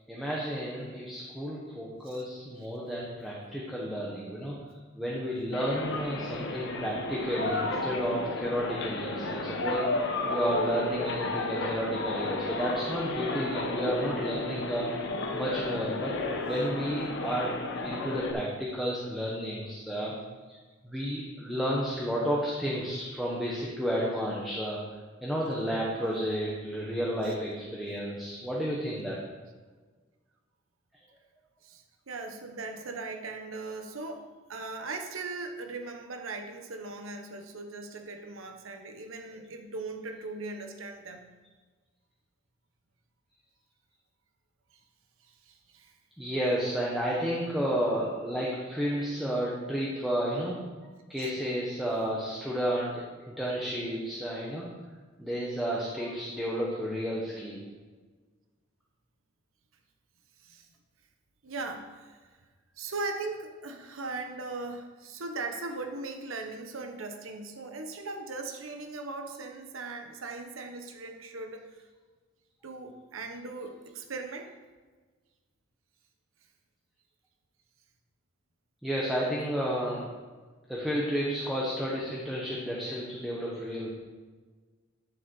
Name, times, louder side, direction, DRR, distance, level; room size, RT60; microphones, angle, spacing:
voice 1, 0.1-4.6 4.9-15.0 15.3-17.5 17.8-20.1 20.8-24.8 25.2-29.2 46.2-50.6 51.1-54.7 55.2-57.6 78.8-80.1 80.7-83.9, equal, ahead, -6 dB, 1.3 m, -32 dB
sound 1, 5.5-18.3, left 2 dB, 60° left, 1.1 m, -33 dB
voice 2, 31.6-41.2 44.7-44.8 45.2-45.9 51.2-51.3 60.4-60.7 61.4-62.3 62.8-71.7 72.6-74.5, right 3 dB, 85° right, 5 dB, 0.9 m, -39 dB
10.5 x 7.3 x 4.8 m, 1.4 s
head